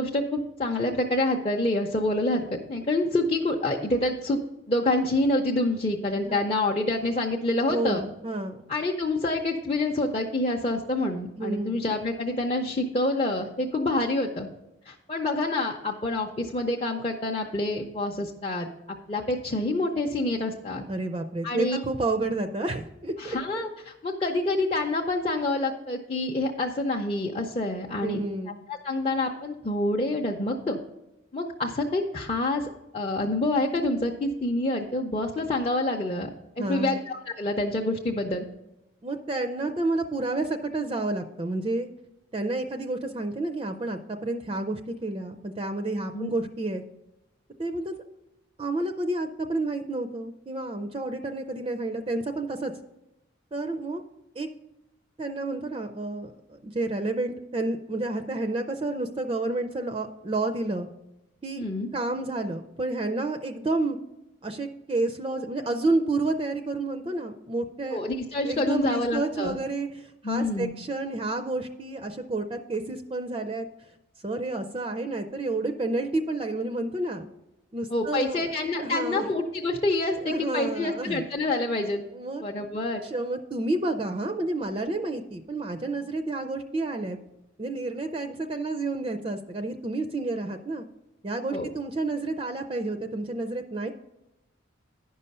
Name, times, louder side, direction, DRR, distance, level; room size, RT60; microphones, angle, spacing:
voice 1, 0.0-4.4 4.7-8.0 8.7-14.5 14.9-20.8 21.4-21.8 23.2-28.2 28.7-30.8 31.3-36.3 36.6-38.5 46.1-46.3 61.6-61.9 67.9-69.6 70.2-70.7 77.9-82.0 82.4-83.0 91.5-91.7, left 2 dB, 30° left, -1 dB, 0.5 m, -27 dB
voice 2, 7.7-8.6 11.4-11.8 20.9-23.4 28.0-28.6 36.6-37.0 39.0-41.9 42.3-46.8 47.6-47.9 48.6-52.7 53.5-54.0 54.4-54.5 55.2-60.9 61.4-61.6 61.9-64.0 64.4-68.0 68.4-73.7 74.2-77.3 77.7-78.5 78.8-79.3 80.2-81.2 82.1-82.4 83.0-87.2 87.6-90.8 91.2-93.9, right 2 dB, 25° right, 7 dB, 0.4 m, -30 dB
10.5 x 5.5 x 5.3 m, 0.91 s
head